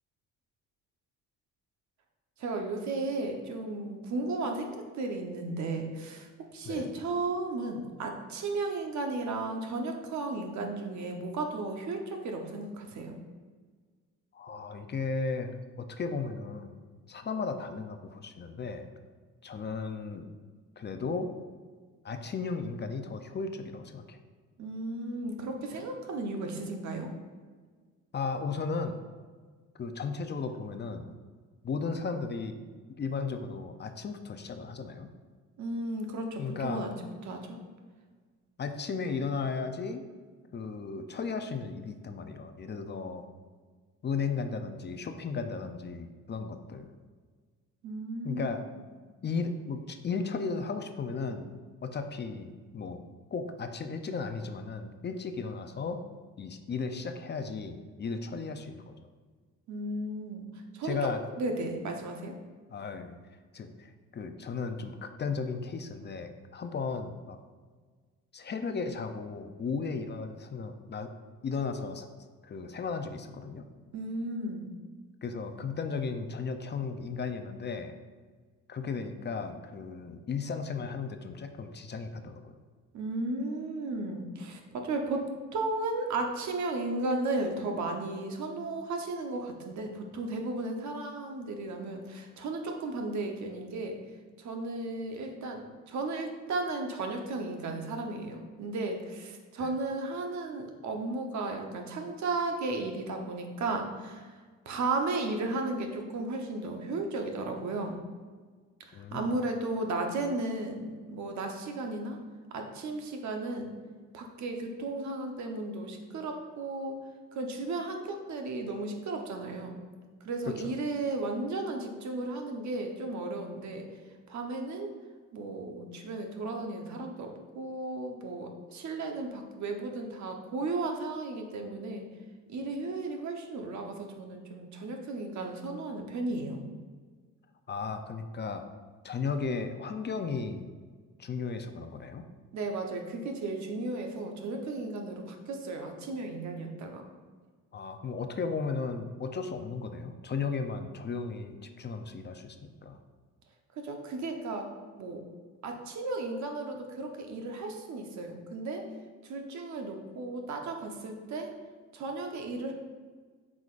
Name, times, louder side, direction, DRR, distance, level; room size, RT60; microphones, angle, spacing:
voice 1, 2.4-13.2 24.6-27.1 35.6-37.6 47.8-48.6 59.7-61.1 61.4-62.3 73.9-74.7 82.9-94.0 94.4-108.0 108.9-112.2 112.5-113.7 114.1-117.0 117.3-119.8 120.2-124.0 124.3-124.9 125.3-132.1 132.5-136.6 142.5-147.0 153.7-155.2 155.6-158.9 159.2-161.5 161.9-162.7, right 2 dB, 65° right, 3 dB, 1.0 m, -35 dB
voice 2, 14.3-15.5 15.8-16.8 17.1-18.9 19.4-20.3 20.8-21.3 22.0-24.2 28.1-29.0 29.8-31.1 31.6-32.6 33.0-35.1 36.4-36.8 38.6-40.1 40.5-43.3 44.0-46.9 48.2-48.6 49.2-51.5 51.8-53.0 53.3-56.0 56.4-58.9 60.8-61.2 62.7-63.1 63.5-67.4 68.3-71.1 71.4-72.1 72.4-73.6 75.2-77.9 78.7-82.6 99.6-99.7 108.9-109.3 120.6-120.7 137.7-138.7 139.0-140.7 141.2-142.3 147.7-153.0, left 4 dB, 35° left, 7 dB, 0.5 m, -35 dB
7.9 x 4.9 x 2.5 m, 1.5 s
cardioid pair, 90°, 30 cm